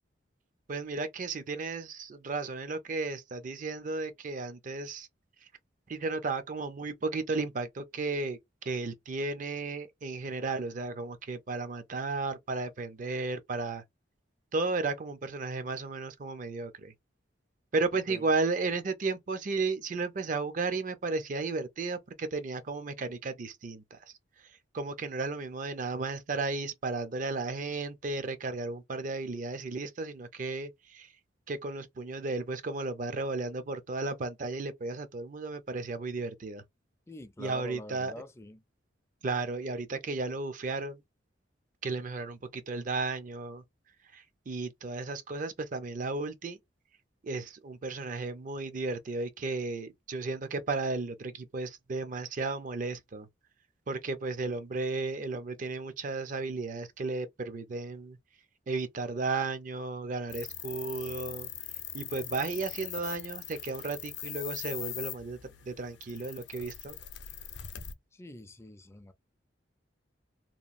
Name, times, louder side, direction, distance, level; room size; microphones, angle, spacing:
voice 1, 0.7-5.1 5.9-8.4 8.6-13.8 14.5-16.9 17.7-31.1 31.5-36.6 37.4-38.1 39.2-41.0 41.8-43.6 44.1-46.6 47.2-53.3 53.9-58.2 58.7-61.5 61.9-67.0, right 3 dB, 45° right, 0.5 m, -34 dB
voice 2, 37.1-38.6 68.1-69.1, left 1 dB, 15° left, 0.4 m, -45 dB
sound 1, 60.3-67.9, left 11 dB, 65° left, 0.6 m, -41 dB
2.9 x 2.2 x 2.5 m
head